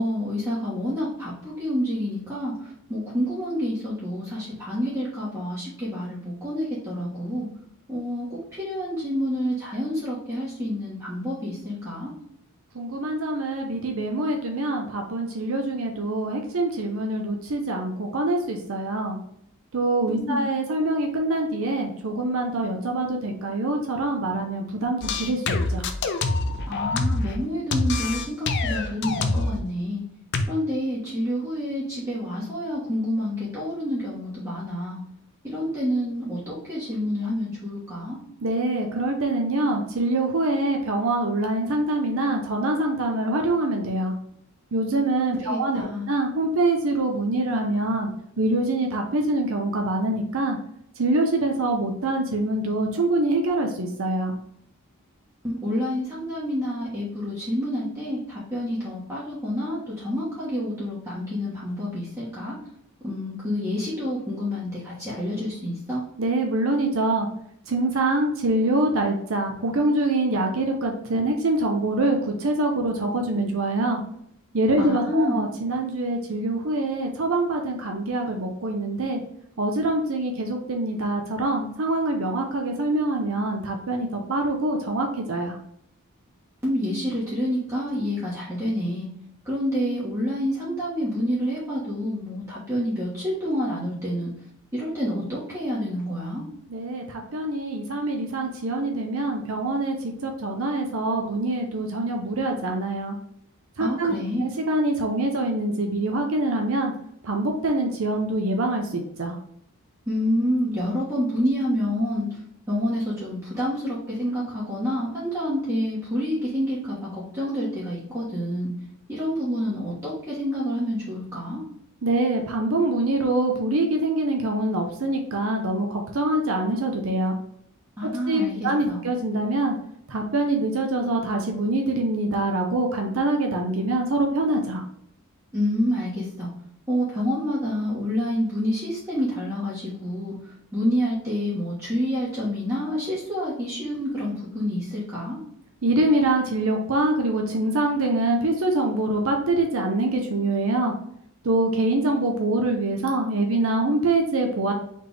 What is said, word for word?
의사가 워낙 바쁘게 움직이니까 뭐 궁금한 게 있어도 사실 방해될까 봐 쉽게 말을 못 꺼내겠더라고. 어, 꼭 필요한 질문을 자연스럽게 할 수 있는 방법이 있을까? 궁금한 점을 미리 메모해두면 바쁜 진료 중에도 핵심 질문을 놓치지 않고 꺼낼 수 있어요. 또 음, 의사의 설명이 끝난 뒤에 조금만 더 여쭤봐도 될까요?처럼 말하면 부담도 줄일 수 있죠. 아, 메모해 두는 게 생각보다 도움이 될 것 같네. 그런데 진료 후에 집에 와서야 궁금한 게 떠오르는 경우도 많아. 이런 때는 어떻게 질문을 하면 좋을까? 네, 그럴 때는요, 진료 후에 병원 온라인 상담이나 전화 상담을 활용하면 돼요. 요즘은 병원 되겠다. 앱이나 홈페이지로 문의를 하면 의료진이 답해주는 경우가 많으니까 진료실에서 못다한 질문도 충분히 해결할 수 있어요. 음, 온라인 상담이나 앱으로 질문할 때 답변이 더 빠르거나 또 정확하게 오도록 남기는 방법이 있을까? 음, 그 예시도 궁금한데 같이 알려줄 수 있어? 네, 물론이죠. 증상, 진료, 날짜, 복용 중인 약 이름 같은 핵심 정보를 구체적으로 적어주면 좋아요. 예를 아, 들어서 지난주에 진료 후에 처방받은 감기약을 먹고 있는데 어지럼증이 계속됩니다처럼 상황을 명확하게 설명하면 답변이 더 빠르고 정확해져요. 음, 예시를 들으니까 이해가 잘 되네. 그런데 온라인 상담에 문의를 해봐도 뭐 답변이 며칠 동안 안 올 때는 이럴 때는 어떻게 해야 되는 거야? 네, 답변이 이, 삼 일 이상 지연이 되면 병원에 직접 전화해서 문의해도 전혀 무리하지 않아요. 아, 상담 진행 그래. 시간이 정해져 있는지 미리 확인을 하면 반복되는 지연도 예방할 수 있죠. 음, 여러 번 문의하면 병원에서 좀 부담스럽게 생각하거나 환자한테 불이익이 생길까 봐 걱정될 때가 있거든. 이런 부분은 어떻게 생각을 하면 좋을까? 네, 반복 문의로 불이익이 생기는 경우는 없으니까 너무 걱정하지 않으셔도 돼요. 아, 혹시 부담이 알겠어. 느껴진다면 답변이 늦어져서 다시 문의드립니다라고 간단하게 남기면 서로 편하죠. 음, 알겠어. 어, 병원마다 온라인 문의 시스템이 달라가지고 문의할 때 뭐 주의할 점이나 실수하기 쉬운 그런 부분이 있을까? 이름이랑 진료과 그리고 증상 등은 필수 정보로 빠뜨리지 않는 게 중요해요. 또 개인정보 보호를 위해서 앱이나 홈페이지에 보안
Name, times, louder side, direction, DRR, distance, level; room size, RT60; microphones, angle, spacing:
voice 1, 0.0-2.5 2.9-7.5 7.9-8.3 8.5-12.1 20.1-20.4 26.7-30.0 30.5-35.0 35.4-38.2 45.4-46.1 55.4-62.6 63.0-66.0 74.8-75.4 86.6-89.1 89.4-94.3 94.7-96.4 103.8-104.5 110.1-112.4 112.7-118.7 119.1-121.6 128.0-128.5 128.9-129.0 135.5-136.5 136.9-140.3 140.7-145.4, equal, 15° right, -9 dB, 1.2 m, -28 dB
voice 2, 12.7-19.2 19.7-25.9 38.4-44.1 44.7-48.1 48.4-50.6 51.0-54.3 66.2-67.3 67.7-74.0 74.5-79.2 79.6-85.6 96.7-103.2 103.8-104.1 104.4-106.9 107.2-109.4 122.0-127.4 128.0-129.8 130.1-134.8 145.8-150.9 151.4-154.7, right 2 dB, 65° right, 2 dB, 0.6 m, -24 dB
sound 1, 25.0-27.4 27.7-29.6 30.3-30.4, left 3 dB, 50° left, 0.4 m, -25 dB
4.1 x 3.3 x 3.3 m, 0.71 s
head